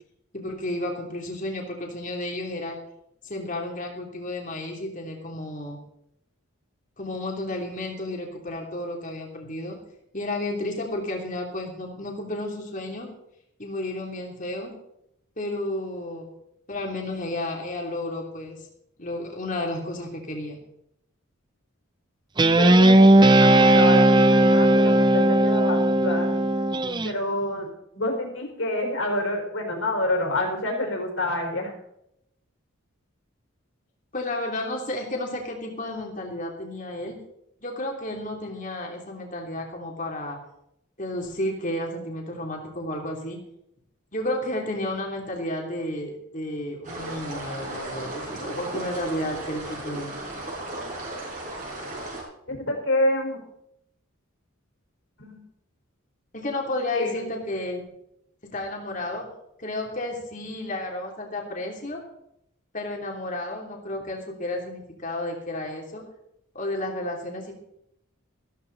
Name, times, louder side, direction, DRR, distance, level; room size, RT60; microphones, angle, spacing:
voice 1, 0.3-2.8 3.2-5.8 7.0-9.8 10.1-13.1 13.6-14.7 15.4-16.3 16.7-18.6 19.0-20.6 34.1-37.2 37.6-40.4 41.0-43.4 44.1-50.2 56.3-57.9 58.4-59.3 59.6-62.0 62.7-66.0 66.5-67.5, left 1 dB, 35° left, 0 dB, 3.2 m, -32 dB
Guitar, 22.4-27.1, right 1 dB, 20° right, 0.6 m, -17 dB
voice 2, 22.6-26.3 27.0-31.7 52.5-53.4 55.2-55.4 56.9-57.2, left 1 dB, 65° left, 1 dB, 4.5 m, -27 dB
sound 1, 46.8-52.2, right 1 dB, 35° right, 6.4 m, -35 dB
15.0 x 14.0 x 4.1 m, 0.78 s
head